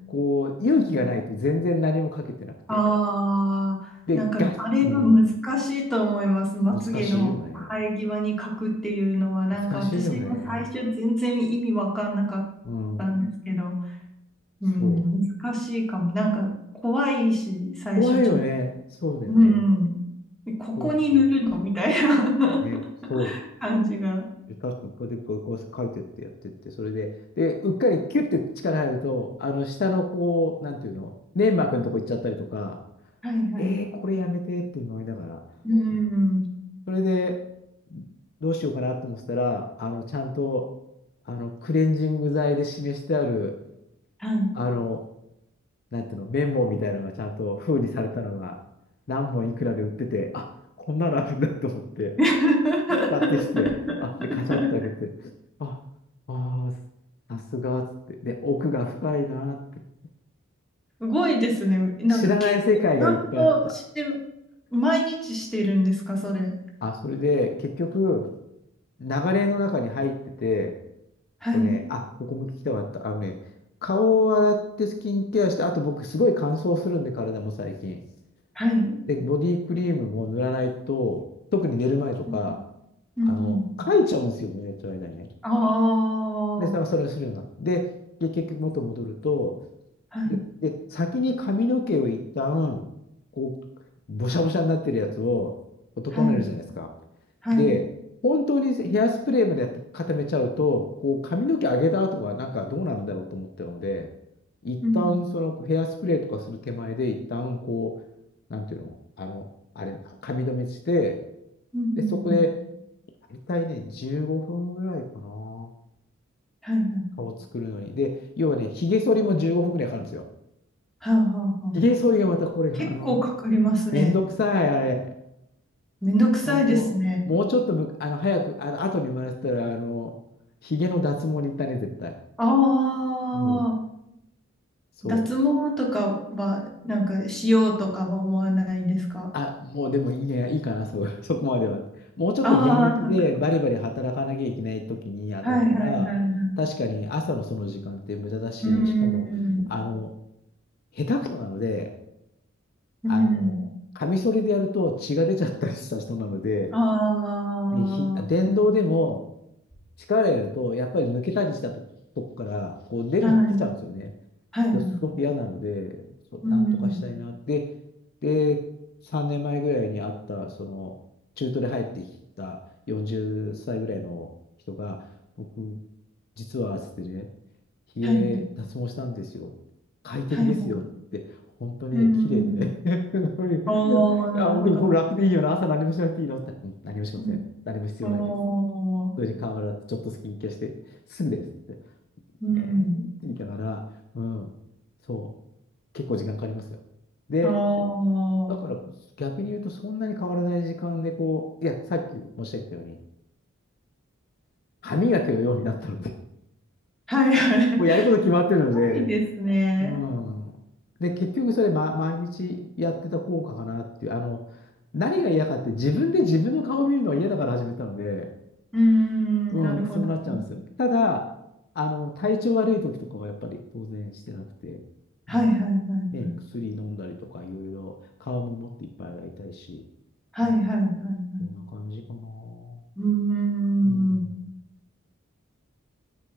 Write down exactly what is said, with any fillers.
こう、勇気がないと全然何も書けてなくて。ああ、なで、んかあれは難逆うん、しいと思います。まつ難げのしいよね。生え際に書くっていうのは、なんか難しいよ私も最初ね。全然意味わかんなかったんですうん。けど、うん、そう。難しいかも。なんか怖いし、最初怖いちょっと、よね。そうだようね。ん、ここに塗そうそるのみたいな う。ね、そ感じが。う。で、多分ここでこう、こう書いてってやってって、それで、で、うっかりキュッて力入ると、あの、下のこう、なんていうの、粘膜のとこ行っちゃったりとか、はいはい。えー、これやめてって思いながら、うん。それで、どうしようかなと思ってたら、あの、ちゃんと、あの、クレンジング剤で示してある、はい。あの、なんていうの、綿棒みたいなのがちゃんと封にされたのが、何本いくらで売ってて、あ、こんなのあるんだと思って、買ってきて、あ、で、カチャって開けて、あ、あー、さすが、つって、で、奥が深いなって、すごいですね。なん知らないか結構、ちゃん世界がいっぱいあった。としてる、毎日してるんですか、それ。あ、それで、結局、流れの中に入ってて、はい。とね、あ、ここも聞きたかった。あのね、顔を洗ってスキンケアして、あと僕すごい乾燥するんで、体も最近。はい。で、ボディクリームも塗らないと、特に寝る前とうんか、うんうあの、ん。書いちゃうんですよね、寝てる間にね。あで、だからそあ、れをするようになって。で、結局元戻ると、で、はい。で先に髪の毛を一旦、こう、ボシャボシャになってるやつをはい。整えるじゃないですか。はい。で、本当にヘアスプレーまで固めちゃうと、こう髪の毛上げた後はなんかどうなんだろうと思ったので、一旦うん。そのヘアスプレーとかする手前で、一旦こう、なんていうの、あの、あれ、髪留めして、うんうで、そこんうん。で、大体ね、じゅうごふんぐらいかな。はいはい。顔作るのに。で、要はね、髭剃りもじゅうごふんぐらいかかるんですよ。はあはあはあ。髭剃りがまたこれが、あ結構の、かかりますめんどね。くさい、あれ。めんどくさいです本当、ね。もうちょっとむ、あの、早く、あの、後に生まれてたら、あの、髭の脱毛に行ったね、絶対。うん。ああ、脱そう。毛とかは、なんかしようとかは思わないんですか？あ、もうでもいいね、いいかな、そう、そこまでは。もうちょっと現役あでバリバリ働かなきゃいけない時にああ、はいはいはいはったら、い。確かに朝のその時間って無駄だうし、しかも、ん。あの、下手くそなので、うあの、ん。カミソリでやると血が出ちゃったりした人なので、で、ひ、あ電動でも力入れると、やっぱり抜けたりしたとこから、こう出あ、る、出ちゃうんはい。ですよね。はい。ですごく嫌なので、そううなんとかしたいん。なって。で、さんねんまえぐらいに会った、その、中途で入ってきたよんじゅっさいぐらいの人が、僕、実は、つってね、ひはい。げ脱毛したんですよ。快適はい。ですよって、本当うにね、綺麗でん。ね。本当におー、なあ、るほど。僕これ楽でいいよな、朝何もしなくていいのって、うん、何もしません。うん。何も必要ないです。おー。それで顔洗って、ちょっとスキンケアして、すぐですって。うえーってん。言いながら、うん、そう、結構時間かかりますよ。あで、だからあ、逆に言うと、そんなに変わらない時間で、こう、いや、さっき申し上げたように、歯磨きのようになったので、はいはい。もうやること決まってるので、いいですうね。ん。で、結局それ、ま、毎日やってた効果かなっていう、あの、何が嫌かって、自分で自分の顔を見るのは嫌だから始めたので、うーん、なうん、るほど。そうなっちゃうんですよ。ただ、あの、体調悪い時とかはやっぱり当然してなくて、うはいはいはん。ね、い。薬飲んだりとかいろいろ顔ももっといっぱい洗いたいし、うん、はいはいはいはい。そんな感じかな。うーうん。ん。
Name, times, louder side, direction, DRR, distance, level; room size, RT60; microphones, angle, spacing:
voice 1, 0.1-2.8 4.1-4.6 4.8-5.2 6.7-7.7 9.7-10.7 12.6-13.1 14.8-15.0 18.0-18.7 19.0-19.5 20.8-21.0 22.6-22.8 23.1-23.3 24.6-24.7 25.0-32.8 33.6-35.4 36.9-37.4 37.9-38.0 38.4-40.7 41.3-43.5 44.5-45.0 45.9-48.6 49.1-50.5 50.8-52.1 53.1-53.7 54.0-55.3 55.6-55.8 56.3-56.7 57.3-59.6 62.1-63.7 66.8-68.3 69.0-70.7 71.5-73.3 73.8-78.0 79.1-81.3 81.5-82.6 83.3-83.6 83.9-85.3 86.6-87.9 88.2-89.6 90.3-92.9 93.4-93.5 94.1-95.5 96.0-96.9 97.5-97.8 98.2-104.1 104.6-107.9 108.5-109.4 109.8-111.2 112.1-112.6 113.5-115.7 117.2-120.2 121.7-123.1 123.9-125.1 126.5-126.9 127.3-130.1 130.6-132.1 133.3-133.6 135.0-135.2 139.3-141.8 142.2-146.1 146.6-149.2 149.7-150.1 150.9-151.9 153.1-153.5 154.0-156.7 157.7-159.2 160.1-161.7 162.2-164.1 165.0-166.0 166.3-166.7 167.0-167.6 168.2-168.6 169.0-170.9 171.4-172.1 172.4-172.6 172.9-174.3 174.7-175.0 175.4-175.8 176.4-177.3 178.0-179.5 180.0-180.8 181.1-181.2 181.6-187.4 187.7-188.3 189.2-190.7 191.1-191.5 192.7-193.8 194.1-194.5 195.1-195.3 195.9-196.6 197.3-197.5 198.5-198.8 199.2-203.0 204.8-206.1 207.8-209.1 209.8-210.5 211.0-214.4 214.9-218.3 219.5-221.3 221.8-224.8 225.3-225.4 226.1-226.3 226.5-227.9 228.2-229.8 230.5-230.6 231.4-232.8 233.8-234.1, left 2 dB, 45° left, 5 dB, 0.5 m, -26 dB
voice 2, 2.7-12.4 13.0-13.7 14.6-16.5 16.8-18.4 19.3-20.0 20.5-22.8 23.1-24.3 33.2-33.7 35.6-36.5 44.2-44.6 52.2-54.7 61.0-62.5 63.0-64.2 64.7-66.5 71.4-71.8 78.5-79.0 83.2-83.6 85.4-86.7 90.1-90.4 96.1-96.4 97.4-97.7 104.8-105.2 111.7-112.4 116.6-117.1 121.0-121.8 122.8-124.1 126.0-127.2 132.4-133.8 135.0-139.3 142.4-143.1 145.4-146.6 148.6-149.7 153.0-153.6 156.7-158.2 163.2-163.6 164.5-165.0 166.4-167.0 178.0-178.4 180.3-180.8 181.9-182.6 183.7-184.9 187.2-187.4 188.0-189.1 192.4-193.0 197.4-198.5 207.1-208.0 208.9-210.0 218.7-220.0 220.3-220.4 225.3-226.3 230.3-231.5 233.0-234.2, equal, ahead, -3 dB, 1.4 m, -23 dB
9.5 x 6.1 x 2.3 m, 0.81 s
head